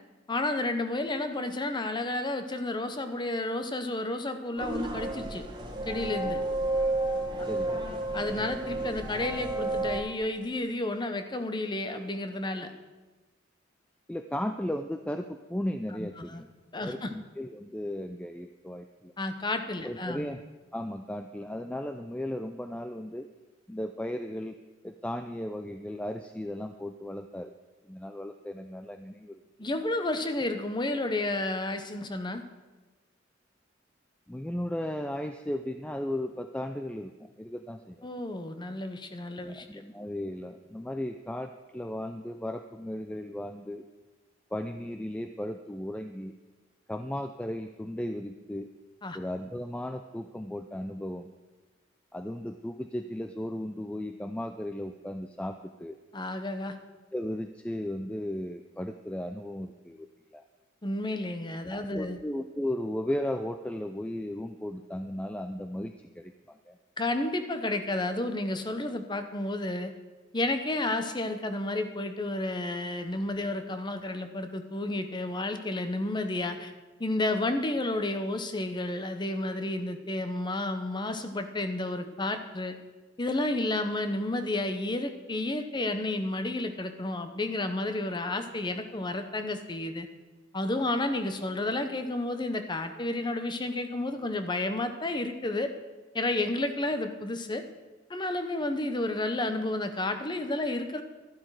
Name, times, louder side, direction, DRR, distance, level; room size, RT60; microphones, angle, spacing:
voice 1, 0.3-5.4 5.8-6.4 8.1-12.7 16.0-16.4 16.7-17.1 19.2-20.3 29.6-32.4 38.0-39.8 49.0-49.2 56.1-56.8 60.8-62.2 67.0-69.9 70.3-76.7 77.0-82.7 83.2-90.1 90.5-95.7 96.1-97.6 98.1-101.0, left 2 dB, 25° left, 8 dB, 0.9 m, -31 dB
sound 1, 4.6-10.0, right 2 dB, 25° right, 1.7 m, -31 dB
voice 2, 7.5-7.8 14.1-16.5 16.8-19.1 19.8-20.4 20.7-23.3 23.7-24.6 24.8-27.5 27.9-29.4 34.3-38.0 39.4-43.8 44.5-46.4 46.9-48.7 49.1-51.3 52.1-56.0 57.1-60.1 60.3-60.4 61.7-66.8, left 1 dB, 5° left, 7 dB, 0.4 m, -35 dB
12.0 x 11.5 x 4.8 m, 1.2 s
head